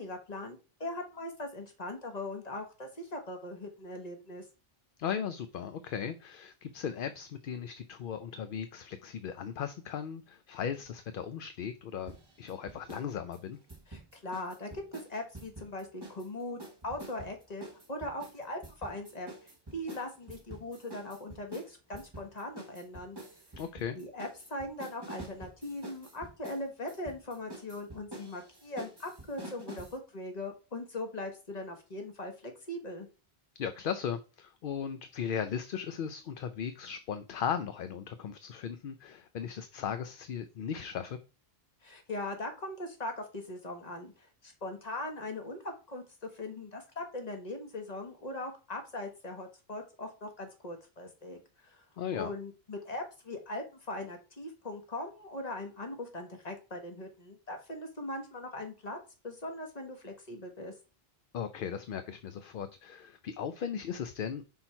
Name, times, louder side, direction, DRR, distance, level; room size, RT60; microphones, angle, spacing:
voice 1, 0.0-4.4 13.9-23.2 23.9-33.1 41.8-51.8 52.1-59.0 59.2-60.7, left 1 dB, 40° left, 4 dB, 1.4 m, -40 dB
voice 2, 5.0-13.6 23.6-24.0 33.6-41.2 52.0-52.3 61.3-64.4, left 8 dB, 60° left, 10 dB, 0.7 m, -37 dB
sound 1, 12.1-13.1 13.3-16.3 16.6-30.0, right 1 dB, 25° right, 1.2 m, -47 dB
5.6 x 4.3 x 4.4 m, 0.33 s
omnidirectional pair, 1.0 m